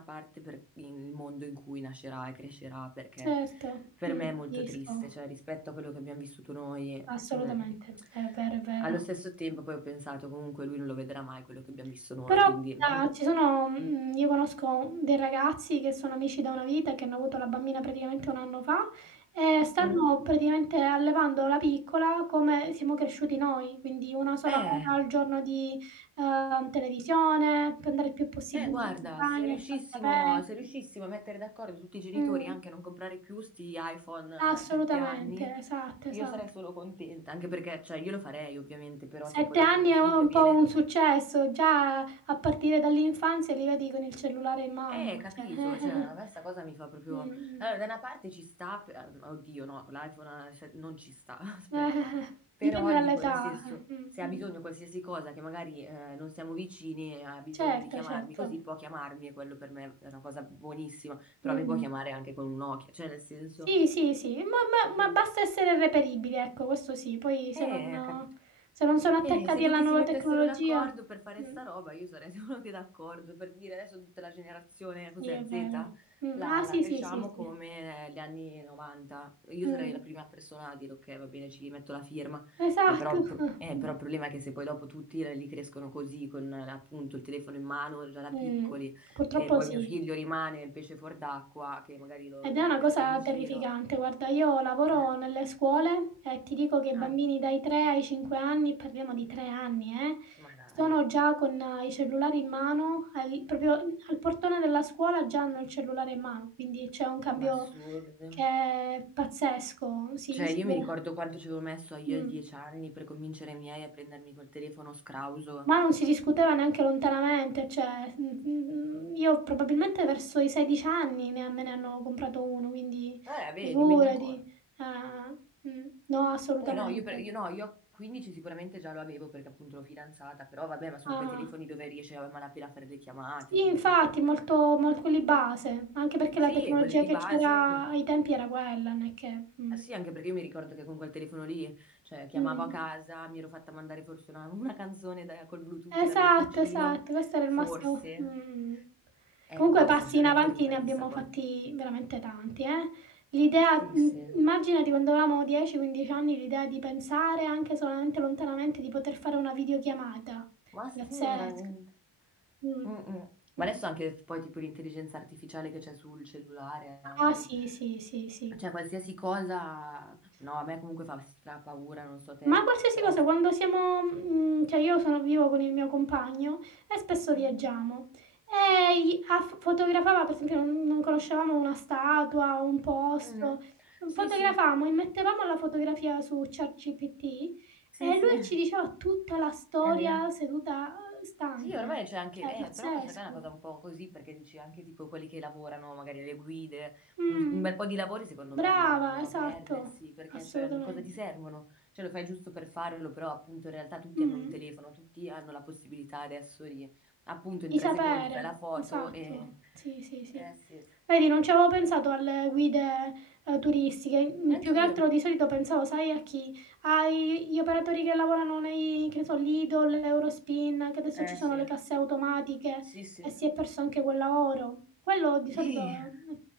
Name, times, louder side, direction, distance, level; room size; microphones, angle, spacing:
voice 1, 0.0-7.1 7.3-7.7 8.0-8.4 8.8-13.0 19.8-20.0 24.4-24.9 28.5-35.5 35.8-40.6 44.9-52.3 52.6-53.8 54.1-63.7 65.0-65.1 67.6-68.2 69.2-82.6 82.9-93.7 94.9-95.1 96.9-97.1 100.4-100.9 107.3-108.4 110.3-115.7 123.3-124.3 126.6-134.1 136.5-137.8 139.7-147.0 147.6-148.3 148.7-148.8 149.5-150.6 151.1-151.3 153.8-154.3 160.7-161.8 162.8-163.3 163.6-167.2 168.5-172.6 173.0-173.2 177.3-177.5 183.2-184.6 187.9-188.5 189.8-190.2 191.6-201.6 201.9-206.9 207.3-209.9 210.3-210.9 214.5-215.0 221.1-221.7 222.8-223.3 225.5-226.2, equal, 5° right, 0.5 m, -40 dB
voice 2, 3.2-5.0 7.1-9.0 12.3-12.5 12.8-28.9 29.2-29.6 30.0-30.7 32.1-32.5 34.4-36.4 39.3-46.1 47.1-47.7 51.7-52.3 52.6-54.4 57.6-58.5 61.4-61.9 63.7-68.2 68.8-70.9 71.4-71.6 75.2-75.9 76.2-77.2 79.6-80.0 82.6-83.9 88.3-88.7 89.3-89.9 92.4-100.4 100.8-107.7 108.4-110.8 112.1-112.4 115.7-123.2 123.6-124.4 124.8-125.4 125.6-127.2 131.1-131.5 133.5-139.8 142.3-142.7 145.9-148.8 149.6-160.4 161.0-161.5 162.6-162.9 163.6-163.7 167.2-168.5 172.4-178.0 178.5-183.6 184.0-187.5 188.0-191.9 192.4-192.5 192.8-193.4 197.2-197.7 198.6-199.9 200.3-201.0 204.1-204.5 207.7-208.5 208.9-209.4 209.8-210.5 211.1-213.1 213.5-222.8 223.2-224.8 225.1-226.4, right 4 dB, 60° right, 0.8 m, -28 dB
4.3 x 2.3 x 3.3 m
wide cardioid pair, 115°, 48 cm